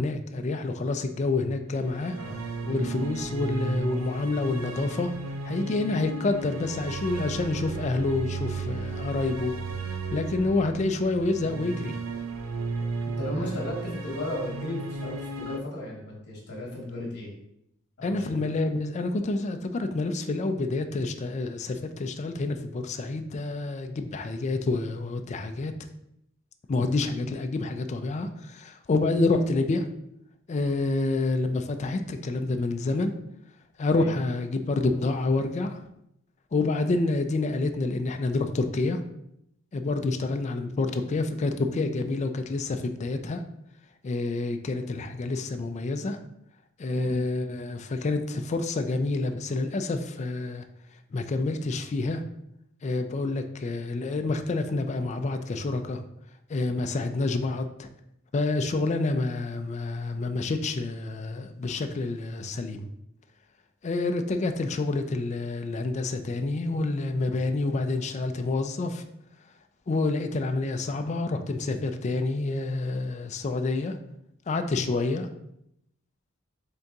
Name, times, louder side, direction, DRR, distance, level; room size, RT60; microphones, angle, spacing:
voice 1, 0.0-2.2 2.6-5.1 5.4-9.5 10.1-11.9 13.3-13.5 18.0-25.7 26.7-29.9 30.5-33.1 33.8-35.8 36.5-39.0 39.7-43.4 44.0-46.2 46.8-50.6 51.1-52.2 52.8-56.0 56.5-57.9 58.3-62.8 63.8-69.1 69.9-74.0 74.5-75.3, left 3 dB, 35° left, 7 dB, 0.4 m, -28 dB
sound 1, 1.8-15.6, right 3 dB, 85° right, 0.5 m, -34 dB
voice 2, 13.0-17.3 18.0-18.5 34.0-34.2 46.9-47.2, left 1 dB, 60° left, -3 dB, 1.1 m, -35 dB
4.1 x 3.7 x 3.4 m, 0.78 s
head